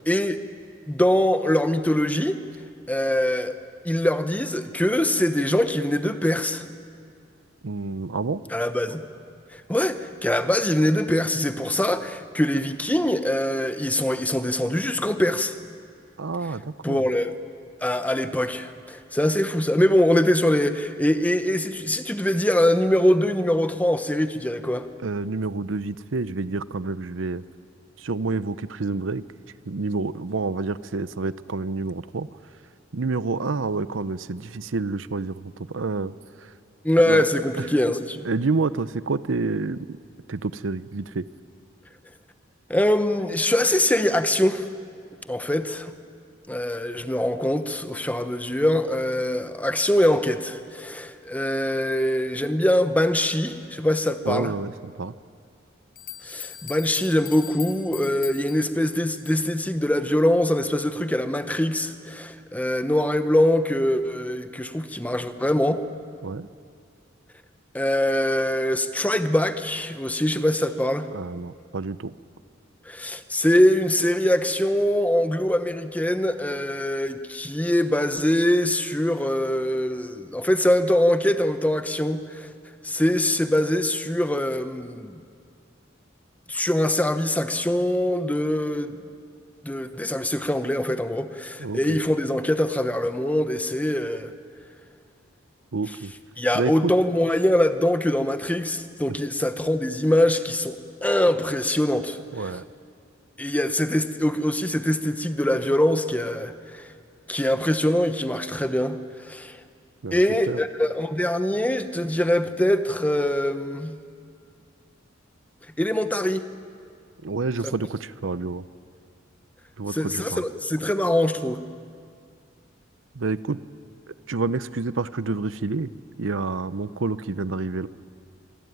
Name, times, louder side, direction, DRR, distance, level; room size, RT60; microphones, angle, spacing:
voice 1, 0.1-0.4 0.9-2.4 2.9-3.5 3.8-6.6 8.5-9.0 9.5-15.5 16.8-17.3 17.8-24.9 36.8-38.3 42.7-44.6 45.3-45.9 46.5-54.5 56.2-65.8 67.7-71.1 72.9-82.5 82.8-85.2 86.5-88.9 89.6-94.3 96.4-100.7 101.0-102.5 103.4-106.9 107.3-109.6 110.1-114.0 115.8-116.4 117.6-117.7 119.9-121.6, left 1 dB, 10° left, 9 dB, 1.1 m, -23 dB
voice 2, 7.6-8.4 16.2-17.0 25.0-27.4 28.0-29.2 29.7-32.3 32.9-36.1 36.4-36.5 37.1-37.3 37.6-37.7 38.2-39.8 40.3-41.3 54.2-55.1 66.2-66.5 71.1-72.1 91.6-92.0 95.7-96.1 96.5-96.9 102.3-102.6 110.0-110.2 110.5-110.6 117.2-118.6 119.8-120.4 123.1-123.6 124.3-125.9 126.2-127.9, right 3 dB, 85° right, 16 dB, 0.7 m, -28 dB
sound 1, 56.0-59.7, left 11 dB, 45° left, 1.1 m, -40 dB
27.0 x 23.5 x 9.4 m, 2.3 s
head